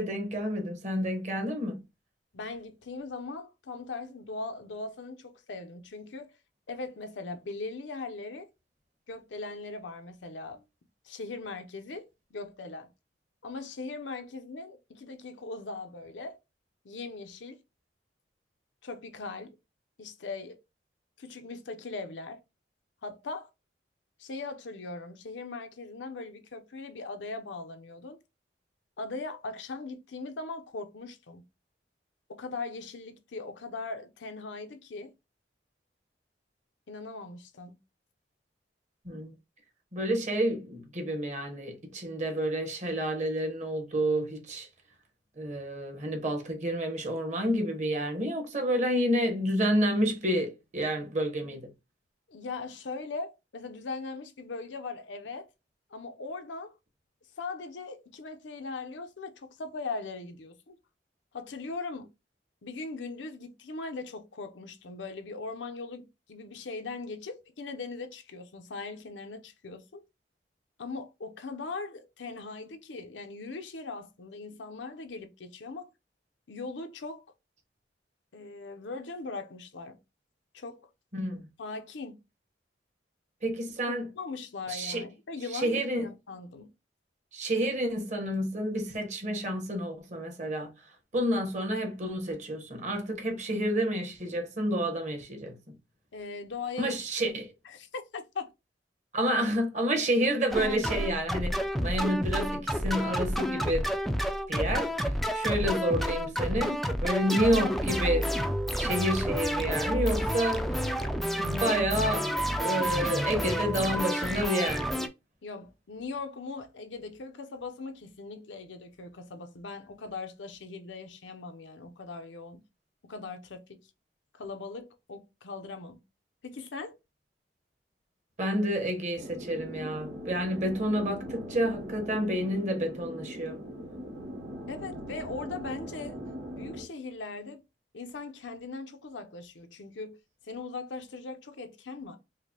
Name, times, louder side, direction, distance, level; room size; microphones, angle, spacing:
voice 1, 0.0-1.8 39.0-39.3 39.9-44.7 45.4-51.7 81.1-81.4 83.4-84.1 84.7-85.0 85.5-86.1 87.3-90.7 91.1-95.6 96.8-97.4 99.1-103.9 104.5-108.3 108.7-110.8 111.3-112.3 112.6-115.0 128.4-133.6, equal, 40° right, 1.1 m, -29 dB
voice 2, 2.3-6.3 6.7-8.5 9.1-10.6 11.1-12.9 13.4-16.4 16.8-17.6 18.8-19.5 20.0-20.6 21.2-22.4 23.0-23.5 24.2-28.2 29.0-31.4 32.3-35.1 36.9-37.8 52.3-55.5 55.9-56.7 57.4-60.8 61.3-62.1 62.6-70.0 70.8-75.9 76.5-77.2 78.3-80.0 80.5-80.9 81.6-82.2 84.2-86.7 96.1-97.0 97.2-97.4 97.7-98.5 115.4-122.6 123.1-123.8 124.3-126.0 126.4-127.0 134.7-136.2 136.6-137.6 137.9-140.2 140.4-142.2, left 3 dB, 85° left, 0.6 m, -40 dB
sound 1, 100.5-115.1, equal, ahead, 0.3 m, -30 dB
sound 2, 129.2-136.8, equal, 85° right, 2.5 m, -41 dB
4.8 x 2.1 x 2.9 m
head